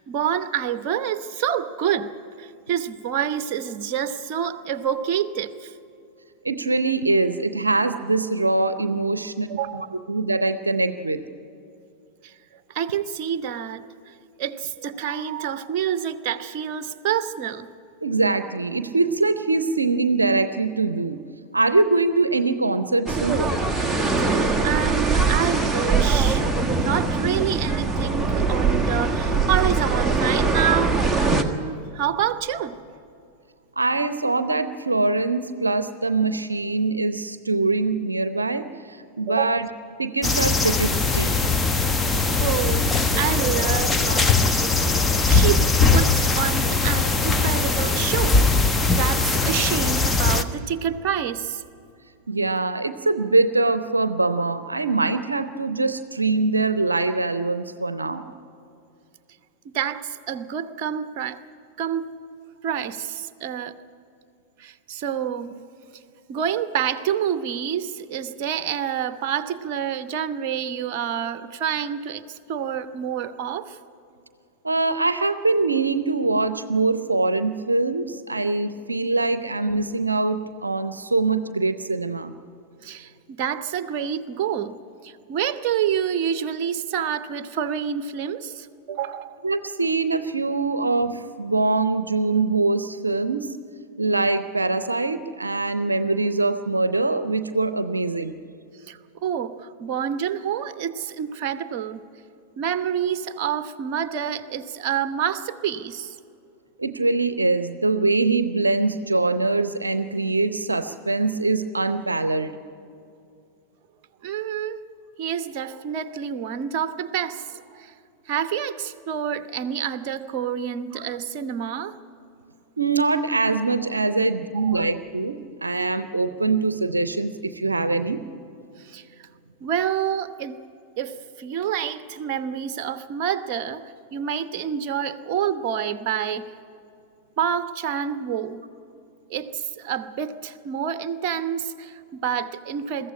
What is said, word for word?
Bon Iver is so good. His voice is just so evocative. It really is. It has this raw emotional quality that I connect with. I can see that. It's the kind of music that feels personal. Exactly. It feels like he's singing directly to you. Are you going to any concert soon? And I wish not really anything on the horizon right now. How about you? I saw that Florence plus the Machine is touring nearby, but tickets are so expensive. Oh, I love Florence. She puts on an incredible show. That's a shame about the ticket price. Yeah, it's a bit of a bummer. I might have to just stream their live albums for now. That's a good compri- compromise. Uh, so, going back to movies, is there a particular genre you are trying to explore more of? Uh, I have been meaning to watch more foreign films. I feel like I'm missing out on so much great cinema. That's a great goal. Where do you usually start with foreign films? I've seen a few of Bong Joon-ho's films like Parasite and Memories of Murder, which were amazing. Oh, Bong Joon-ho, it's incredible. Memories of Murder is a masterpiece. It really is. The way he blends genres and creates suspense is unparalleled. hmm He is definitely one of the best. Have you explored any other Korean uh, cinema? Not as much as I do like to. I am open to suggestions if you have any. Well, it, if you liked Memories of Murder, you might enjoy Old Boy by Park Chan Wook. It's a bit more intense but incredible.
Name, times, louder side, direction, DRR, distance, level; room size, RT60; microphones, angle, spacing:
voice 1, 0.0-2.1 2.4-5.8 9.5-9.9 12.2-12.3 12.7-17.7 24.2-26.4 26.7-32.8 39.3-39.6 42.4-44.6 45.3-45.6 45.9-48.7 49.0-51.6 59.7-61.4 61.8-62.1 62.6-63.8 64.6-65.6 66.3-73.8 82.8-84.8 85.0-89.4 98.9-102.1 102.6-106.2 114.2-114.8 115.2-117.9 118.3-121.9 124.5-124.9 128.8-129.3 129.6-130.6 131.0-136.5 137.4-138.6 139.3-143.1, right 9 dB, 40° right, 12 dB, 0.9 m, -28 dB
voice 2, 6.4-9.5 10.1-11.2 18.0-21.2 21.5-23.5 33.8-39.7 40.0-41.6 52.3-58.2 74.6-82.3 89.4-93.5 94.0-98.3 106.8-112.5 122.8-128.2, right 3 dB, 80° right, 12 dB, 0.7 m, -23 dB
sound 1, 23.1-31.4, right 4 dB, 5° right, 1.5 m, -22 dB
sound 2, 40.2-50.4, left 3 dB, 15° left, 1.1 m, -20 dB
22.0 x 14.5 x 9.6 m, 2.7 s
figure-of-eight pair, 90°, 0 cm